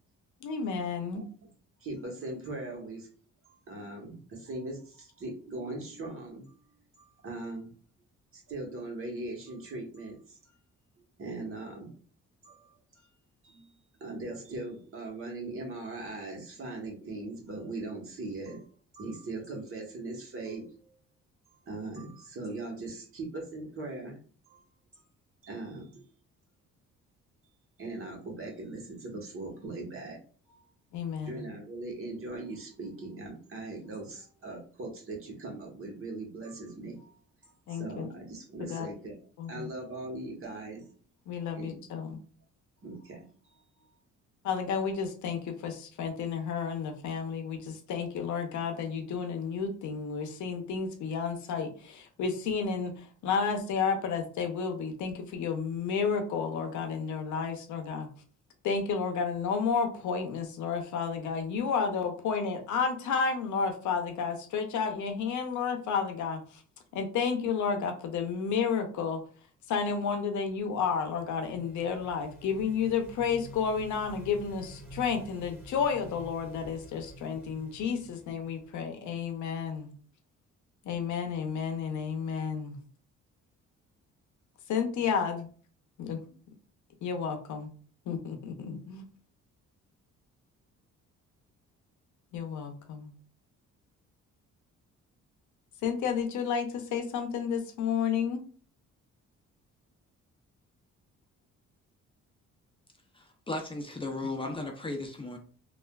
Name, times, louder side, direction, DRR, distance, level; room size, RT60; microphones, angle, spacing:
voice 1, 0.4-1.2 30.9-31.5 37.7-38.1 38.7-38.9 39.4-39.7 41.3-42.2 44.4-58.1 58.6-66.6 66.9-69.2 69.7-79.9 80.8-82.8 84.7-85.5 86.0-86.2 87.0-87.7 88.1-89.1 92.3-93.1 95.8-98.4, left 6 dB, 75° left, 5 dB, 0.6 m, -31 dB
voice 2, 1.8-3.1 3.5-6.5 7.0-7.7 8.3-10.4 11.2-11.9 12.4-13.0 13.4-13.7 14.0-18.7 18.9-20.9 21.7-24.2 24.5-24.6 24.9-25.0 25.4-26.1 27.8-30.2 30.5-30.7 31.3-37.2 37.4-39.2 39.5-40.9 41.5-41.8 42.8-43.9 86.3-86.4, right 2 dB, 45° right, 0 dB, 1.2 m, -40 dB
sound 1, 70.7-79.4, right 1 dB, 10° right, 1.4 m, -50 dB
voice 3, 103.1-105.4, left 2 dB, 20° left, 2 dB, 0.5 m, -36 dB
3.2 x 2.4 x 2.3 m, 0.42 s
cardioid pair, 90°, 30 cm